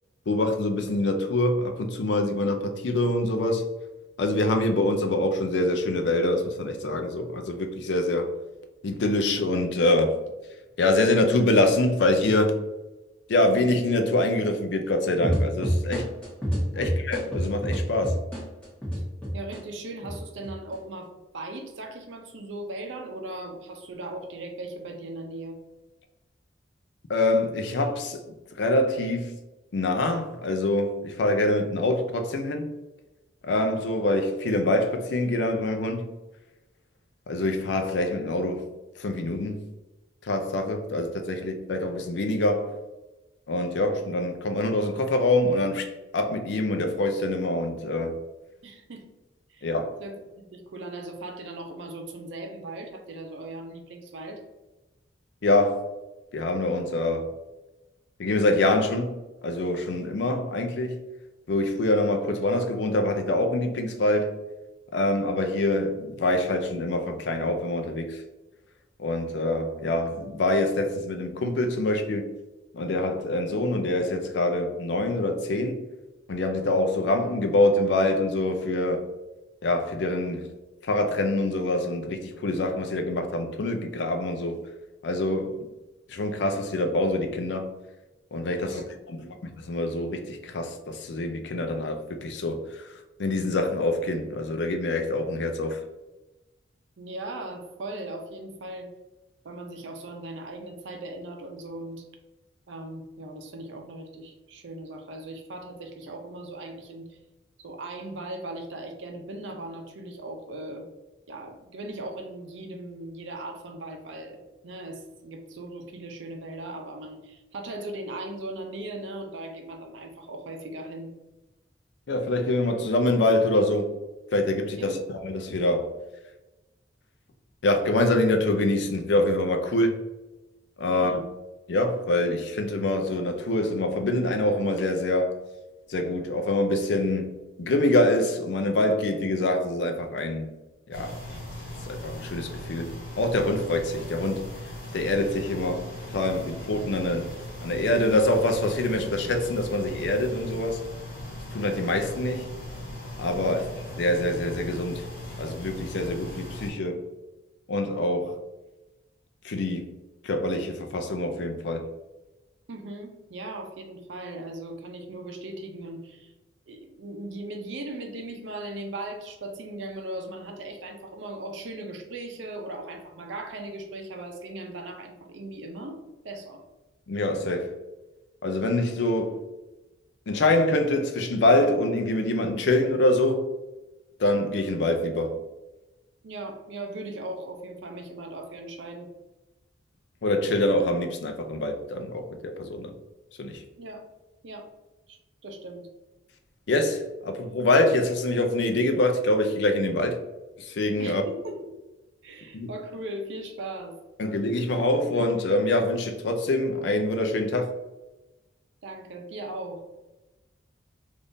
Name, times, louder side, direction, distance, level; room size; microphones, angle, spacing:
voice 1, 0.3-3.6 4.2-8.3 8.8-10.1 10.8-12.5 13.3-16.0 16.7-18.1 27.1-28.2 28.6-29.3 29.7-32.7 33.4-36.0 37.3-38.7 39.0-39.6 40.2-42.8 43.5-45.9 46.1-48.2 49.6-50.0 55.4-55.9 56.3-57.3 58.2-59.2 59.4-61.0 61.5-64.4 64.9-68.2 69.0-72.3 72.7-75.8 76.3-79.1 79.6-80.5 80.8-84.6 85.0-85.7 86.1-87.7 88.3-88.8 89.1-89.3 89.6-92.6 93.2-95.8 122.1-123.9 124.3-125.9 127.6-130.0 130.8-131.2 131.7-135.4 135.9-137.3 137.6-140.5 140.9-141.1 141.9-144.5 144.9-147.3 147.6-150.8 151.5-152.5 153.2-153.7 153.9-155.1 155.4-157.0 157.7-158.4 159.4-161.8 177.1-177.8 178.4-179.4 180.3-183.5 184.2-185.4 190.2-192.9 193.4-193.6 196.7-200.2 200.6-201.2 202.5-202.7 204.2-207.7, left 1 dB, 65° left, 0.4 m, -25 dB
sound 1, 15.2-19.6 20.0-20.8, equal, 5° left, 1.1 m, -27 dB
voice 2, 16.7-17.0 18.9-19.0 19.3-25.6 41.3-41.4 48.6-49.1 49.5-49.6 50.0-54.4 88.6-89.2 97.0-98.9 99.4-102.1 102.7-107.2 107.6-110.9 111.3-114.4 114.6-121.1 124.8-125.0 130.9-131.3 153.3-153.6 162.7-166.3 166.7-176.0 176.2-176.6 186.2-189.1 193.8-194.0 194.4-194.7 195.1-195.2 195.4-195.9 201.0-201.8 202.2-204.0 208.8-209.8, right 2 dB, 80° right, 0.5 m, -38 dB
sound 2, 140.9-156.7, left 1 dB, 50° left, 1.0 m, -39 dB
3.5 x 2.5 x 2.6 m
head